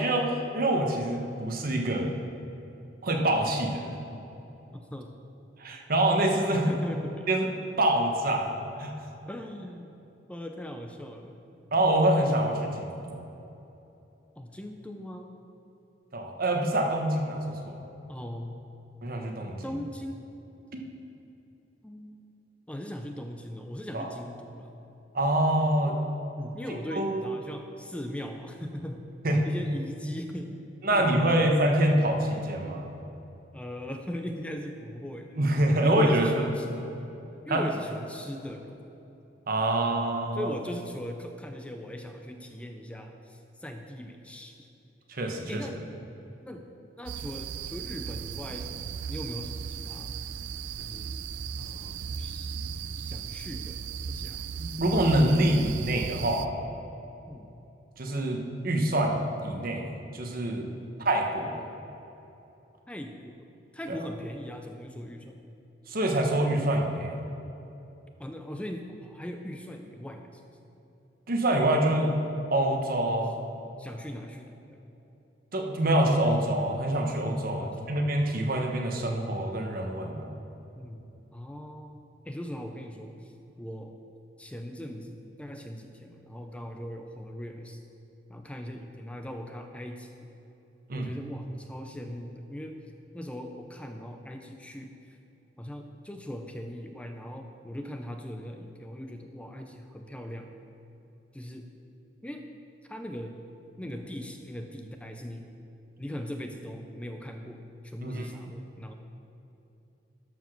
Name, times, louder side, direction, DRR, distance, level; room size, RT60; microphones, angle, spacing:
voice 1, 0.0-2.2 3.0-4.0 5.6-6.6 7.3-7.5 7.8-8.5 8.8-8.9 11.7-13.2 16.1-17.8 19.0-19.6 20.7-20.9 23.9-24.1 25.1-26.0 26.9-27.3 29.2-29.5 30.8-32.9 35.3-36.5 37.5-37.6 39.5-40.5 45.1-45.6 54.6-56.5 58.0-60.6 61.0-61.6 63.9-64.0 65.9-67.2 71.3-72.1 72.5-73.4 75.5-80.3 90.9-91.1 108.0-108.3, right 1 dB, 55° right, 2 dB, 1.1 m, -26 dB
voice 2, 4.7-5.1 6.5-7.3 9.3-10.0 10.3-11.4 14.4-15.4 18.1-18.7 19.6-20.3 21.8-22.2 22.7-24.7 26.4-29.1 29.4-30.5 30.9-31.5 33.5-35.3 35.8-36.7 37.4-38.8 40.3-44.7 45.5-45.9 46.4-46.7 47.0-48.7 49.1-50.1 50.8-51.2 51.6-52.6 52.9-54.4 57.3-57.6 60.7-61.1 62.9-63.4 63.7-65.5 68.2-70.4 73.8-74.8 77.6-78.0 80.8-81.0 81.3-82.0 82.3-83.3 83.6-84.0 84.4-87.8 88.3-90.1 90.9-92.8 93.1-95.0 95.6-100.5 101.3-101.7 102.2-102.5 102.9-103.4 103.8-105.5 106.0-108.9, equal, 5° left, 4 dB, 0.5 m, -39 dB
sound 1, 47.1-56.5, right 6 dB, 70° right, 0.4 m, -36 dB
12.5 x 4.9 x 6.0 m, 2.9 s
head